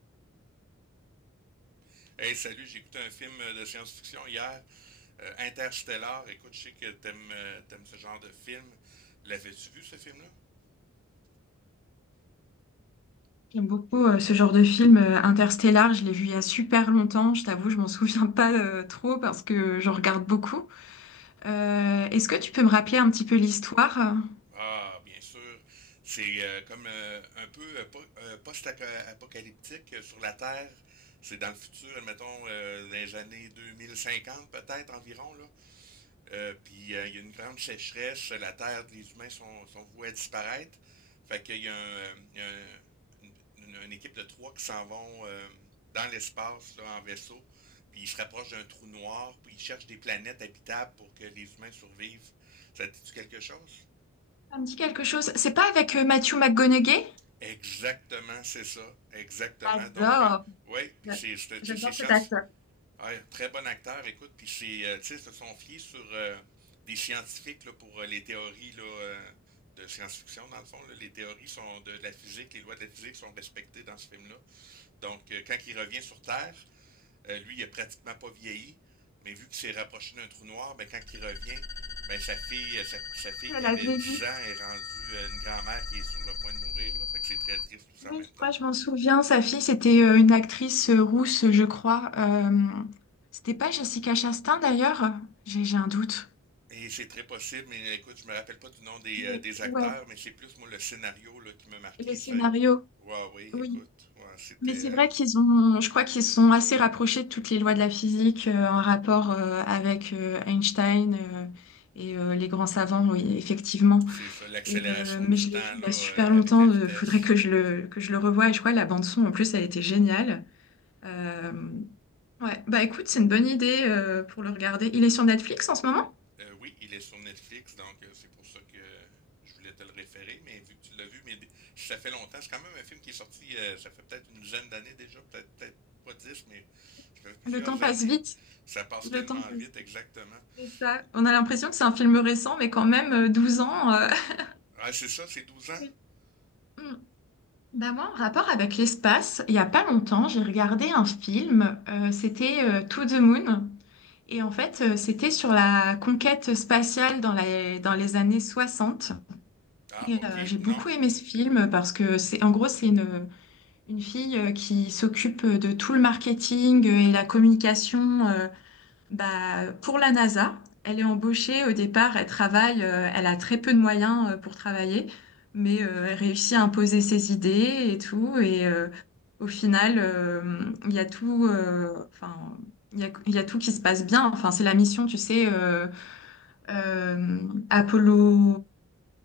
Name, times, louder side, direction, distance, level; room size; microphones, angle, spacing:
voice 1, 1.9-10.3 24.5-42.8 43.2-45.7 45.9-53.8 57.4-60.3 60.7-62.3 63.0-69.3 69.8-78.8 79.2-88.5 96.7-102.5 103.0-105.1 114.1-117.3 126.4-129.2 129.4-135.7 136.0-138.1 138.4-140.9 144.7-145.9 159.9-160.9, right 5 dB, 40° right, 0.8 m, -40 dB
voice 2, 13.5-24.3 54.5-57.1 59.6-60.4 61.1-61.2 61.6-62.4 83.5-84.2 88.1-93.0 93.4-96.3 99.3-99.4 99.6-99.9 102.0-102.8 103.5-103.8 104.6-111.6 112.0-114.4 114.7-120.4 121.0-121.9 122.4-126.1 137.5-138.2 139.1-139.6 140.6-144.5 145.8-145.9 146.8-147.0 147.7-153.8 154.3-159.4 160.1-163.4 163.9-168.6 169.1-175.2 175.5-179.0 179.4-186.4 186.7-188.6, left 5 dB, 65° left, 0.5 m, -24 dB
sound 1, 80.8-87.7, left 5 dB, 15° left, 0.6 m, -36 dB
4.0 x 3.7 x 2.6 m
head